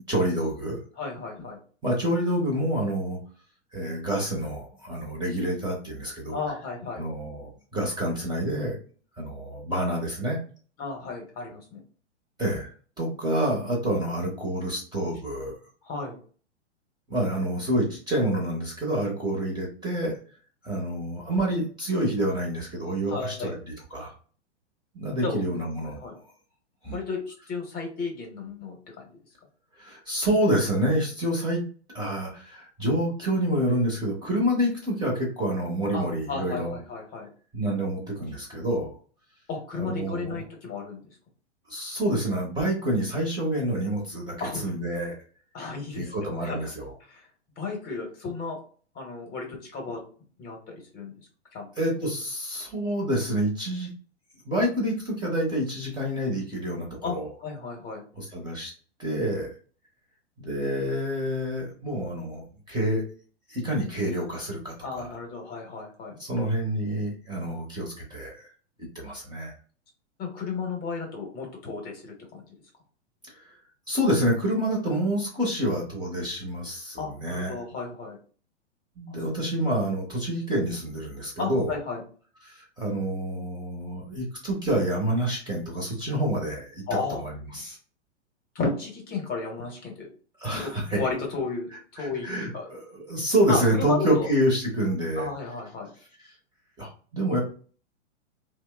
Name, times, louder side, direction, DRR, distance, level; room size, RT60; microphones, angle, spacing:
voice 1, 0.1-0.8 1.8-3.2 3.7-6.4 7.0-8.8 9.2-10.4 12.4-12.7 13.0-15.5 17.1-20.1 20.6-23.6 23.9-24.1 24.9-26.0 26.8-27.0 29.8-31.6 31.9-36.8 37.5-38.9 39.8-40.3 41.7-45.2 45.9-46.9 51.8-53.9 54.5-57.3 58.2-58.7 59.0-59.5 60.4-63.0 63.5-65.1 66.2-68.5 68.8-69.5 73.3-73.6 73.9-77.5 79.0-81.8 82.4-86.8 87.2-87.8 90.4-91.0 92.0-95.3 96.8-97.4, right 1 dB, 10° right, -2 dB, 0.7 m, -28 dB
voice 2, 1.0-1.6 6.3-7.0 10.8-11.8 15.8-16.2 23.1-23.5 25.2-25.4 25.8-26.1 26.9-29.0 35.9-37.3 39.5-41.0 44.4-44.7 45.5-46.1 46.4-46.6 47.0-47.3 47.6-48.6 48.9-50.0 50.4-51.1 51.5-51.7 57.0-58.0 64.8-66.1 70.2-72.4 77.0-78.2 79.1-79.2 81.4-82.0 86.9-87.2 88.5-90.1 90.5-92.6 93.5-94.3 95.1-95.9, left 4 dB, 25° left, 1 dB, 0.8 m, -33 dB
2.8 x 2.0 x 2.2 m, 0.41 s
hypercardioid pair, 110°, 35 cm